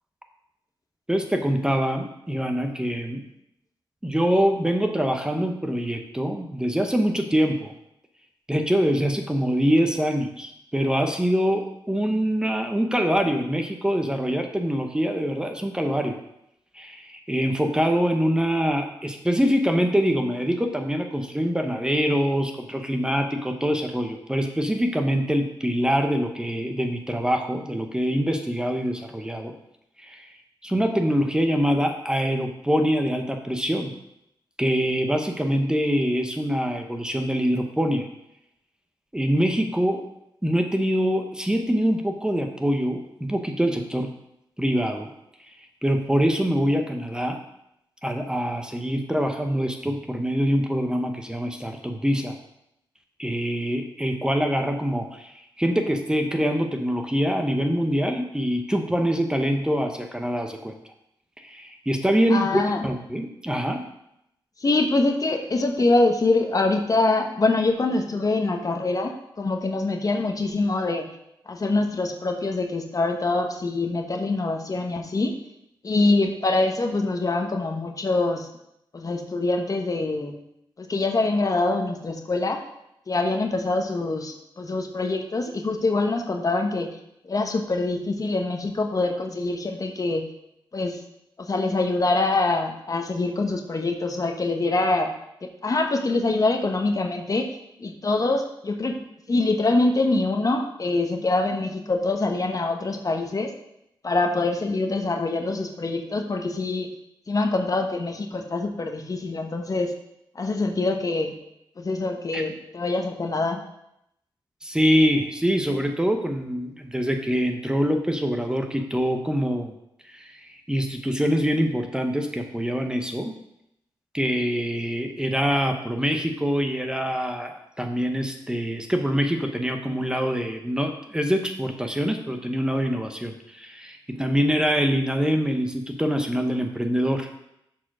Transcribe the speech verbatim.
Entonces te contaba, Ivana, que yo vengo trabajando un proyecto desde hace mucho tiempo, de hecho desde hace como diez años, pero ha sido una- un calvario. En México desarrollar tecnología de verdad es un calvario. Eh, enfocado en una, específicamente digo, me dedico también a construir invernaderos, control climático, todo ese rollo, pero específicamente el pilar de lo que, de mi trabajo, de lo que he investigado y desarrollado es una tecnología llamada aeroponía de alta presión, que básicamente es una evolución de la hidroponía. En México no he tenido, sí he tenido un poco de apoyo, un poquito del sector privado, pero por eso me voy a Canadá a, a seguir trabajando esto por medio de un programa que se llama Startup Visa, eh, el cual agarra como gente que esté creando tecnología a nivel mundial y chupan ese talento hacia Canadá, se cuenta. Y está bien, Ah, ¿eh? Ajá, sí, pues es que eso te iba a decir ahorita, bueno, yo cuando estuve en la carrera, como que nos metían muchísimo de hacer nuestros propios de que startups y meterle innovación y así, y para eso pues nos llevaban como muchos, o sea, estudiantes de, pues que ya se habían graduado de nuestra escuela, que habían empezado sus, pues, sus proyectos y justo igual nos contaban que era súper difícil en México poder conseguir gente que pues o sea, les ayudara a, a seguir con sus proyectos, o sea, que les diera, que- ajá, pues que les ayudara económicamente y todos, yo creo, sí, literalmente ni uno eh, se quedaba en México, todos salían a otros países para poder seguir desarrollando sus proyectos, porque sí, sí me han contado que en México está súper difícil, entonces hace sentido que, pues eso, que te vayas a Canadá. sí, sí, sobre todo con, desde que entró López Obrador, quitó como instituciones bien importantes que apoyaban eso, que era ProMéxico y era también este, es que ProMéxico tenía como un lado de, no, es de exportaciones, pero tenía un lado de innovación. Y también era el INADEM, el Instituto Nacional del Emprendedor.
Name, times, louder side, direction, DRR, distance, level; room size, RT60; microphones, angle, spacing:
voice 1, 1.1-3.2 4.0-7.7 8.5-16.2 16.7-29.5 30.0-30.3 30.6-33.9 34.6-38.1 39.1-40.0 40.4-44.1 44.6-45.1 45.8-47.4 48.0-52.4 53.2-60.7 61.4-63.9 112.3-112.4 114.6-119.7 120.1-123.3 124.1-137.3, equal, 10° right, 5 dB, 0.9 m, -24 dB
voice 2, 62.3-62.8 64.6-71.1 71.5-75.4 75.8-78.5 78.9-80.3 80.8-82.6 83.1-86.9 87.2-90.2 90.7-91.0 91.4-95.1 95.6-97.5 97.8-99.0 99.3-103.5 104.0-106.9 107.3-109.9 110.4-111.3 111.8-113.6, left 2 dB, 40° left, 4 dB, 1.0 m, -24 dB
7.3 x 4.5 x 6.1 m, 0.80 s
cardioid pair, 70°, 9 cm